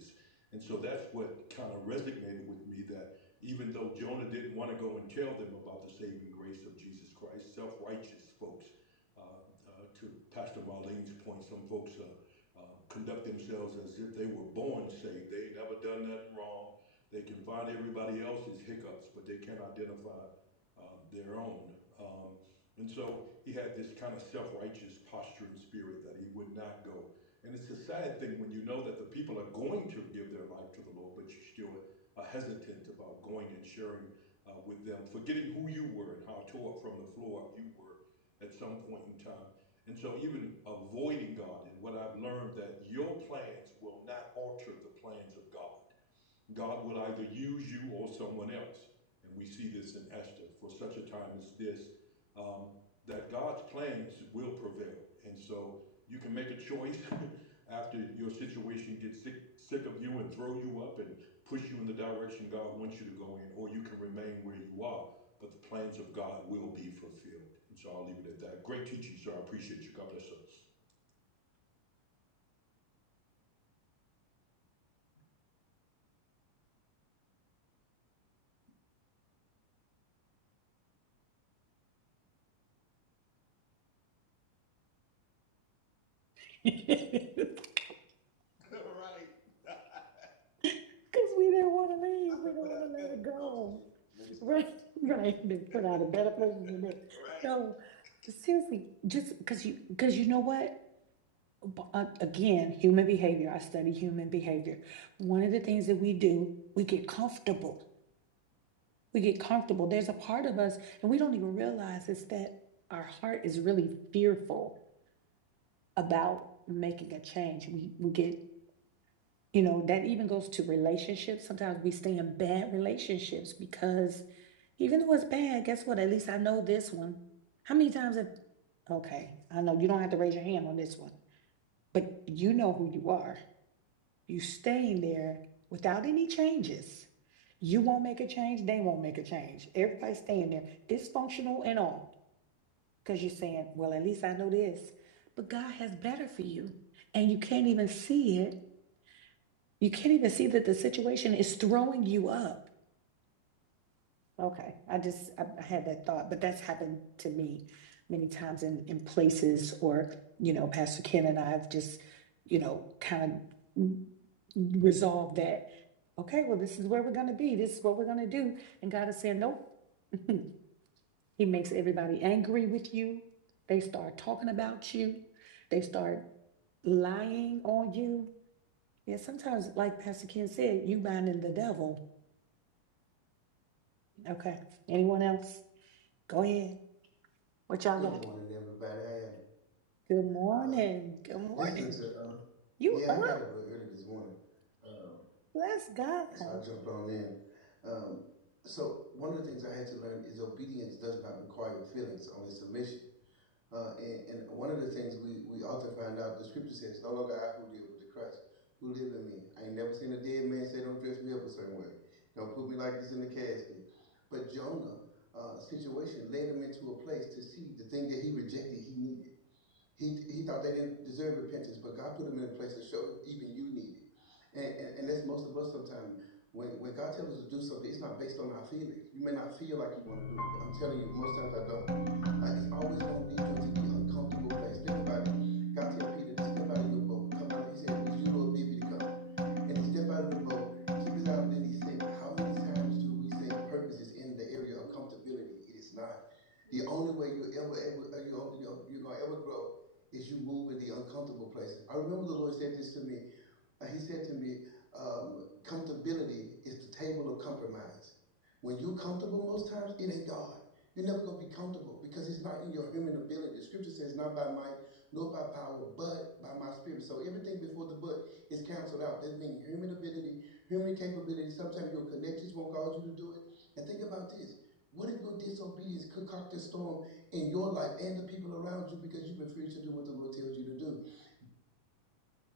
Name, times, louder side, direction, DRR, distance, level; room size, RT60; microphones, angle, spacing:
voice 1, 0.0-8.7 9.2-20.3 20.8-27.1 27.4-31.8 32.2-34.1 34.4-37.9 38.4-39.5 39.9-44.8 45.0-45.8 46.2-48.9 49.2-51.9 52.3-52.7 53.0-55.7 56.1-65.0 65.4-70.6, equal, 25° left, -1 dB, 1.6 m, -43 dB
voice 2, 86.4-87.7 90.6-90.8 91.1-93.8 94.4-94.6 95.0-96.9 97.4-98.0 98.4-100.7 101.6-106.5 106.8-107.7 109.1-112.5 112.9-114.7 116.0-118.3 119.5-124.5 124.8-127.2 127.7-128.3 128.9-131.1 131.9-133.4 134.3-135.4 135.7-137.1 137.6-140.6 140.9-142.1 143.1-144.8 145.4-146.7 147.1-148.5 149.1-149.3 149.8-152.6 154.4-160.1 160.4-162.2 162.5-163.4 163.8-164.0 164.6-165.8 166.3-169.5 170.3-170.4 171.4-173.2 173.7-176.2 176.8-178.3 179.1-182.0 184.2-184.6 184.9-185.6 186.3-186.8 187.7-188.2 190.1-191.8 192.8-193.4 195.5-196.6, right 10 dB, 80° right, 8 dB, 2.1 m, -31 dB
voice 3, 88.6-89.3 89.6-90.3 92.3-93.9 94.1-94.7 95.0-95.1 95.7-95.8 96.1-96.7 97.1-97.5, left 4 dB, 85° left, 3 dB, 4.0 m, -48 dB
voice 4, 188.0-189.4 190.5-190.8 191.5-192.4 192.9-194.3 194.8-195.2 196.3-198.2 198.6-203.0 203.7-208.4 208.8-211.9 212.3-215.0 215.3-219.3 220.0-231.9 232.2-239.1 239.4-240.7 241.0-249.7 250.1-253.5 253.8-258.1 258.6-260.6 261.0-274.5 274.9-281.5, equal, 40° right, 0 dB, 3.5 m, -40 dB
sound 1, 230.1-235.1, left 4 dB, 65° left, 4.3 m, -42 dB
sound 2, 231.9-244.0, right 4 dB, 10° right, 0.6 m, -35 dB
14.0 x 8.4 x 2.3 m, 0.81 s
omnidirectional pair, 3.9 m